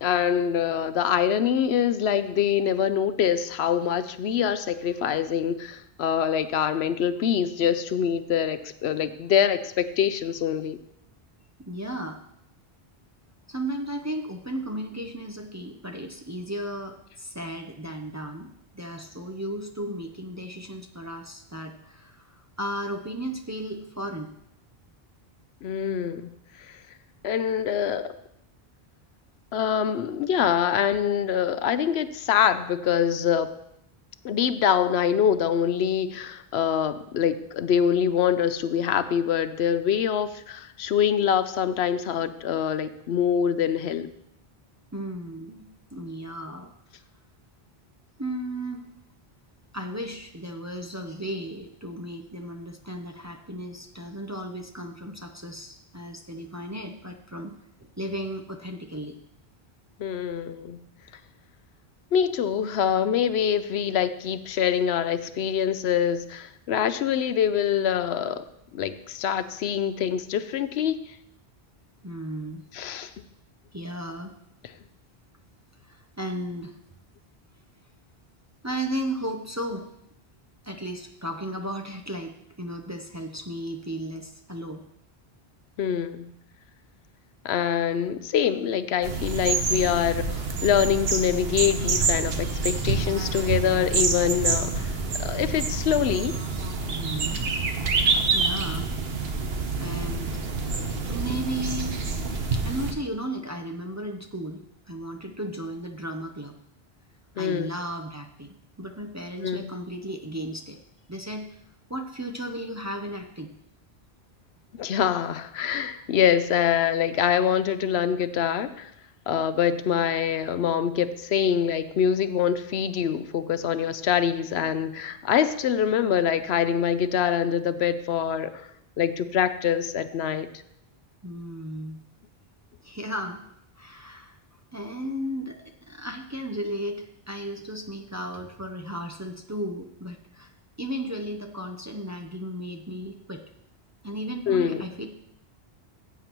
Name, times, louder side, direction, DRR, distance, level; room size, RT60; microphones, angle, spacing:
voice 1, 0.0-10.8 25.6-26.3 26.7-26.8 27.2-28.1 29.5-33.5 34.2-44.1 60.0-60.8 62.1-68.4 68.7-71.0 72.7-73.1 85.8-86.3 87.4-94.9 95.2-96.3 107.4-107.7 109.4-109.7 114.8-118.9 119.3-128.7 129.0-130.5 144.5-144.8, left 8 dB, 80° left, 13 dB, 0.9 m, -24 dB
voice 2, 11.6-12.2 13.5-18.5 18.7-24.3 44.9-45.6 45.9-46.7 48.2-48.9 49.7-57.5 57.8-59.2 72.0-72.6 73.7-74.3 75.8-76.8 78.6-79.8 80.6-84.8 97.0-97.4 98.3-98.9 99.8-100.3 101.0-102.0 102.5-104.6 104.9-106.6 107.4-110.8 111.1-111.5 111.9-113.5 131.2-132.0 132.8-133.4 133.8-134.4 134.7-140.5 140.8-143.4 144.0-145.1, right 1 dB, 20° right, 3 dB, 0.6 m, -35 dB
sound 1, 89.0-102.9, right 4 dB, 70° right, 1.2 m, -27 dB
15.0 x 8.2 x 3.0 m, 0.77 s
omnidirectional pair, 1.0 m